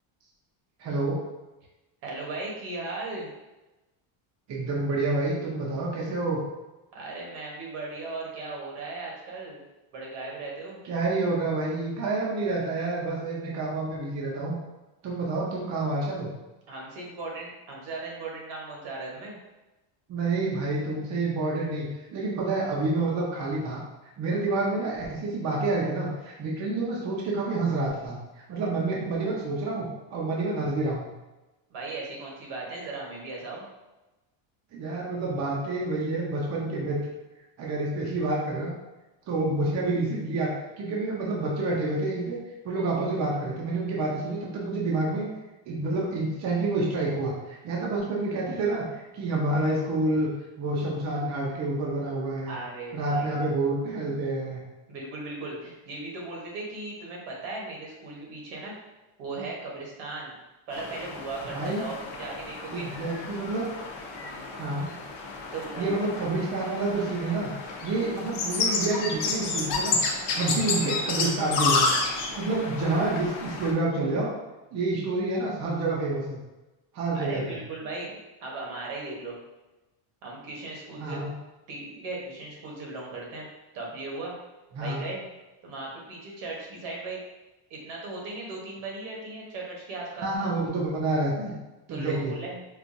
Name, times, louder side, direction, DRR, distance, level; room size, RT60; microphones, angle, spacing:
voice 1, 0.8-1.2 4.5-6.4 10.8-14.6 15.0-16.3 20.1-21.9 22.1-23.8 24.2-28.2 28.5-31.1 34.7-37.0 37.6-38.7 39.3-40.5 40.8-42.4 42.6-45.3 45.7-50.3 50.6-52.6 52.9-54.6 61.5-61.9 62.7-63.6 64.5-64.9 65.8-67.5 67.8-70.0 70.3-74.3 74.7-76.4 76.9-77.6 81.0-81.3 84.7-85.0 90.2-91.5 91.9-92.4, right 2 dB, 35° right, -3 dB, 0.6 m, -28 dB
voice 2, 2.0-3.3 6.9-9.6 9.9-10.8 16.7-19.4 31.7-33.7 52.5-53.4 54.9-58.7 59.2-60.4 60.7-62.9 64.2-64.5 65.5-65.9 77.1-79.4 80.2-81.3 81.7-83.5 83.7-84.3 84.8-85.2 85.6-87.2 87.7-90.5 91.9-92.6, right 3 dB, 75° right, -2 dB, 1.3 m, -37 dB
sound 1, 60.7-73.7, left 4 dB, 55° left, 0.8 m, -31 dB
4.6 x 2.4 x 2.6 m, 1.0 s
cardioid pair, 160°, 49 cm